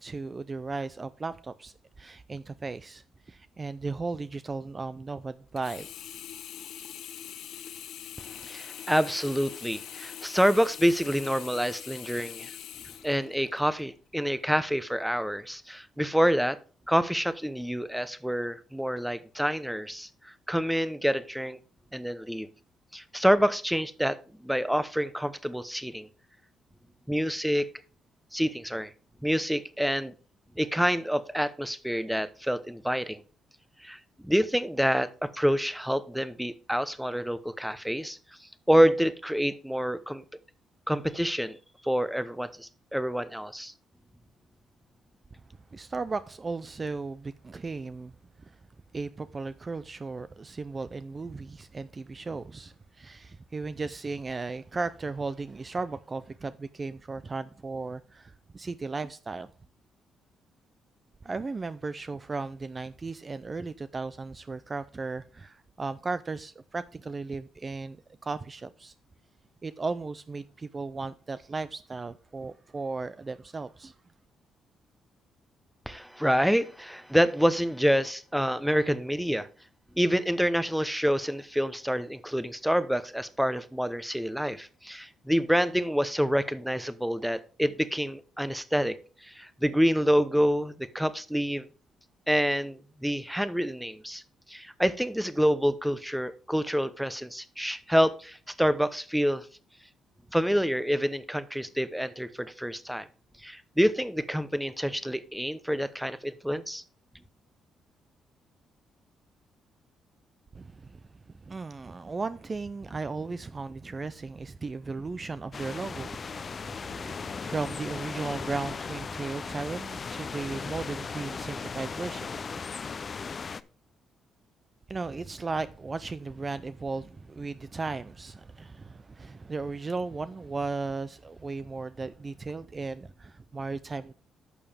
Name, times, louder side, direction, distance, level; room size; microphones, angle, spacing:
voice 1, 0.0-5.9 45.7-48.1 48.4-48.6 48.9-59.5 61.2-68.0 68.2-68.9 69.6-74.0 110.5-111.0 111.3-122.6 124.9-134.1, right 3 dB, 30° right, 0.4 m, -36 dB
Sink (filling or washing), 5.6-13.8 14.3-14.4, left 10 dB, 75° left, 0.8 m, -43 dB
voice 2, 8.2-12.5 13.0-16.6 16.9-21.6 21.9-22.5 22.9-24.2 24.4-26.1 27.1-27.7 28.3-28.9 29.2-30.1 30.6-33.2 33.8-38.2 38.7-40.2 40.9-41.6 41.8-43.7 75.9-79.5 80.0-89.0 89.2-91.7 92.3-94.2 94.5-99.5 100.3-103.1 103.4-106.8, equal, ahead, 0.8 m, -27 dB
sound 1, 115.5-123.6, left 5 dB, 40° left, 0.5 m, -37 dB
11.0 x 6.9 x 3.4 m
cardioid pair, 90°, 0 cm